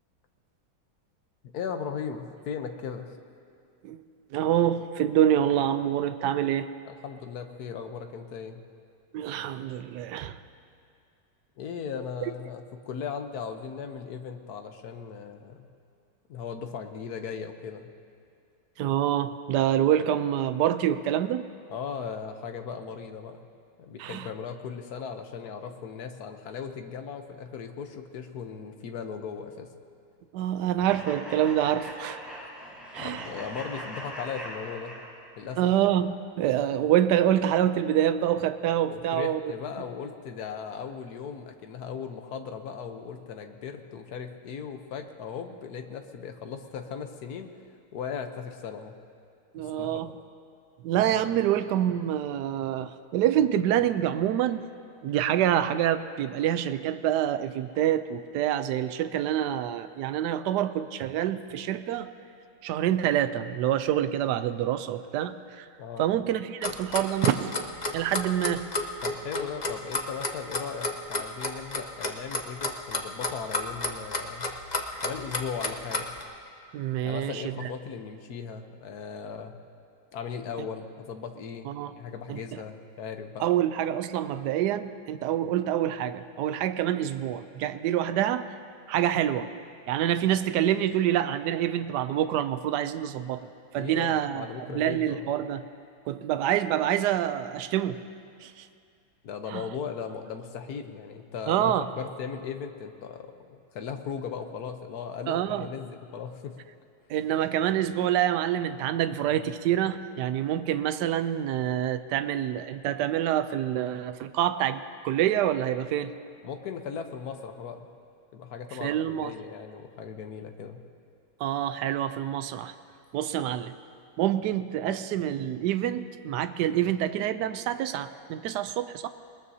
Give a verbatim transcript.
ايه يا ابراهيم، فينك كده؟ اهو في الدنيا والله يا عمور، انت عامل ايه؟ الحمد لله بخير. اخبارك انت ايه؟ الحمد لله. ايه، انا في الكليه عندي عاوزين نعمل ايفنت علشان آه، هو الدفعه الجديده جايه وكده. اه، ده الويلكم بارتي والكلام ده. اه، حاجه بقى مريضه بقى. بيحبوا يعملوها كل سنه علشان يعرفوا الناس عن حلاوه الجامعه، وفي الاخر يخشوا يكتشفوا ان في بلوى جوه اساسا. اه، انا عارفه الكلام ده، عارفه. آه، برضه اتضحك عليا في الموضوع ده للاسف يعني. اه، وانت قلت حلاوه البدايات بقى وخدتها وبتاع و... وفرحت بقى وقلت ده اول يوم اكنها اول محاضرة بقى، وقلت انا كبرت ومش عارف ايه، وفجأة هوب لقيت نفسي بقى خلصت خمس سنين وقاعد في اخر سنة اهو. استغربت. اه، لا يا عم، الويلكم آه الايفنت بلاننج عموما دي حاجه حاجه بيبقى ليها شركات بقى ايفنتات وبتاع، زي الشركه اللي انا يعني انا يعتبر كنت شغال في شركه شهرين ثلاثه، اللي هو شغل كده بعد الدراسه وبتاع. اه، فممكن افيدك في الحوار ده الى حد ما. طب حلو ده. طب انت مثلا ايه رأيك؟ عاوزين نبدأ نعمل ايفنت نظبطه على يوم آه، كمان اسبوع ولا حاجة. يعني مثلا ايه ماشي ده. الخطوات اللي بنمشيها؟ آه، اعمل ايه الاول؟ اظبط ايه؟ في اه، حاجة انت بحجزها مش عارف بقى. اول حاجه اصلا مبدئيا، انت اول قلت اول حاجه اول حاجه كمان اسبوع جا- دي لوحدها حاجه حلوه. يعني انا في ناس تكلمني تقول لي لا، عندنا ايفنت بعد بكره المفروض عايزين نظبطه، ايه فادينا بعد بكرة بلان فين طب؟ للحوار ده. كنت ببقى عايز ببقى عايز اشتمه. ده ده موضوع، ده ده مستحيل يعني. انت لو فكرت اه، تعمل ايفنت انت خليها خروجه بقى وخلاص، اللي هو الو تعالى اه، ننزل وخلاص. انما كمان اسبوع لا يا معلم، انت عندك فرايتي كتيره. يعني ممكن مثلا آه، تعمل انت هتعملها في ال- في القاعه بتاع الكليه ولا هيبقى فين؟ ممكن نخليها في المسرح بقى، تبقى حاجه في تبع الكليه المسرح. يعني، وحاجه جميله كده. اه، حلوه في المسرح. بص يا معلم، ممكن تقسم الايفنت معاك. الايفنت اكيد هيبدا من الساعه تسعة، من تسعة الصبح، صح؟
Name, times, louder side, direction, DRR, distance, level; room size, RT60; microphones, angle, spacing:
voice 1, 1.5-3.2 6.9-8.6 11.6-15.7 16.3-17.9 21.7-23.4 23.8-29.7 33.0-35.0 35.4-35.6 38.8-47.5 47.9-49.0 49.6-50.0 65.8-66.1 69.0-74.5 75.0-76.1 77.0-79.6 80.1-83.4 93.8-95.2 99.2-106.6 116.4-117.9 118.3-120.8, left 6 dB, 60° left, 6 dB, 1.2 m, -37 dB
voice 2, 4.3-6.7 9.1-10.4 12.2-12.3 18.8-21.5 24.0-24.3 30.3-32.2 32.9-33.3 35.6-39.5 49.5-50.1 50.8-54.7 55.0-62.1 62.6-65.7 66.0-67.6 67.9-68.7 74.9-75.0 76.7-77.7 80.6-80.7 81.6-82.0 82.3-82.6 83.4-88.5 88.9-89.5 89.9-93.5 93.7-95.6 96.1-98.0 98.4-98.7 99.5-99.7 101.5-101.9 105.3-105.7 107.1-116.1 118.8-119.3 121.4-122.7 123.1-123.8 124.2-129.1, right 11 dB, 80° right, 11 dB, 0.9 m, -26 dB
sound 1, 30.9-35.5, equal, ahead, 4.6 m, -41 dB
Clock, 66.6-76.2, left 2 dB, 75° left, 0.4 m, -30 dB
21.5 x 20.5 x 2.8 m, 2.4 s
omnidirectional pair, 2.3 m